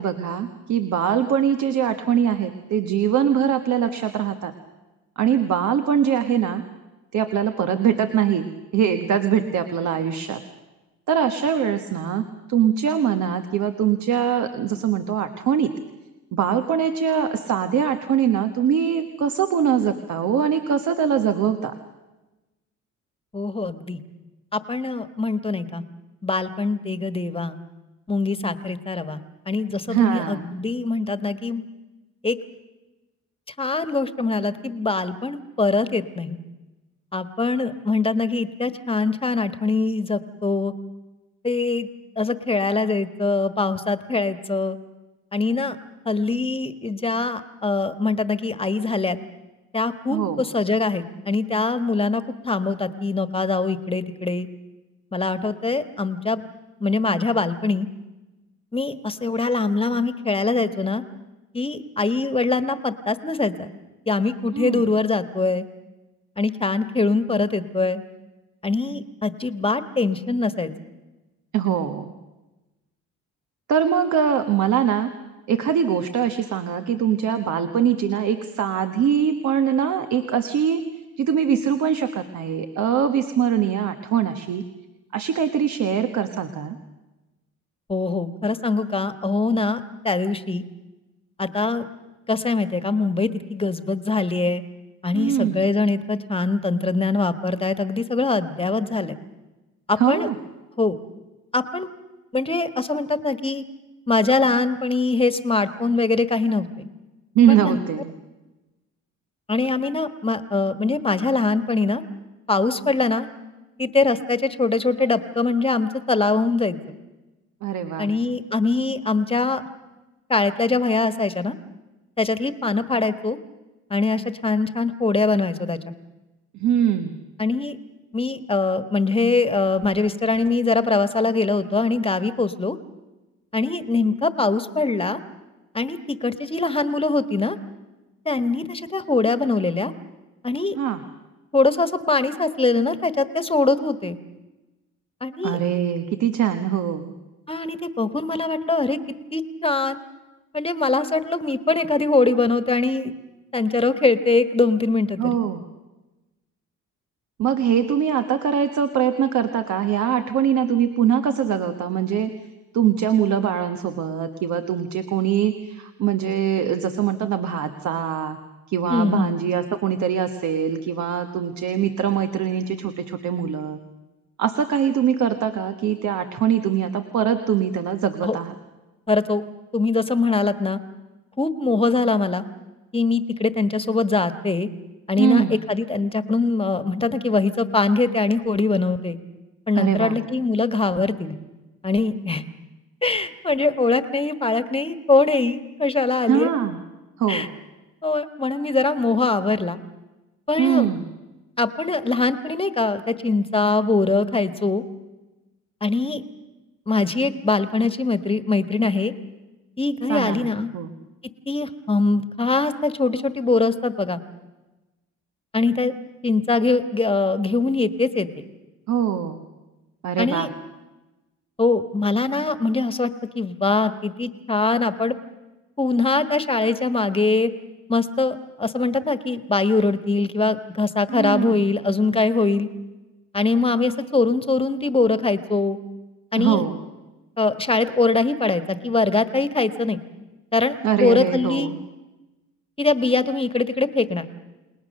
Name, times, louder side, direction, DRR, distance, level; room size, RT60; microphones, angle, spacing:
voice 1, 0.0-4.5 5.2-6.6 7.1-8.5 8.7-10.4 11.1-12.2 12.5-15.7 16.3-21.7 29.9-30.5 50.1-50.4 64.5-64.9 71.5-72.1 73.7-75.1 75.5-80.8 81.2-84.6 85.1-86.8 95.1-95.6 100.0-100.3 107.3-108.1 117.6-118.1 126.6-127.2 140.8-141.0 145.4-147.1 155.2-155.6 157.4-162.3 162.7-168.4 168.7-173.8 174.4-178.5 185.2-185.6 189.8-190.2 196.3-196.8 197.2-197.5 200.6-201.1 210.1-210.9 218.9-219.5 220.0-220.5 231.1-231.6 236.4-236.8 240.8-241.8, right 9 dB, 70° right, 8 dB, 1.3 m, -22 dB
voice 2, 23.3-24.0 24.5-25.8 26.2-27.6 28.1-29.2 29.5-31.6 32.2-32.4 33.6-36.4 37.1-40.7 41.4-41.9 42.2-44.8 45.3-45.8 46.0-49.2 49.7-54.5 55.1-56.4 56.8-57.9 58.7-61.0 61.5-63.7 64.1-65.7 66.4-68.0 68.6-70.7 87.9-90.6 91.4-91.9 92.3-94.6 95.0-99.1 99.9-100.3 100.8-101.0 101.5-101.9 102.3-103.6 104.1-106.8 107.5-107.8 109.5-112.0 112.5-113.3 113.8-116.8 118.0-119.6 120.3-121.5 122.2-123.4 123.9-125.9 127.4-127.8 128.1-132.8 133.5-135.2 135.7-137.6 138.2-139.9 140.4-140.8 141.5-144.2 145.2-145.6 147.5-149.0 149.3-150.0 150.5-153.1 153.5-155.4 168.9-169.4 178.2-178.4 179.1-179.4 179.7-180.8 181.4-182.4 182.9-184.7 185.1-189.2 189.7-191.3 191.8-192.4 193.0-196.5 197.3-197.5 198.0-199.8 200.5-200.9 201.6-204.8 205.8-206.2 206.9-209.1 209.8-210.7 211.5-214.2 215.5-215.9 216.2-218.3 220.2-220.5 221.6-225.2 225.8-227.5 227.9-232.7 233.3-235.8 236.3-236.6 237.4-240.0 240.5-241.7 242.8-244.2, left 3 dB, 20° left, 11 dB, 1.4 m, -22 dB
30.0 x 19.0 x 6.6 m, 1.1 s
cardioid pair, 90°, 30 cm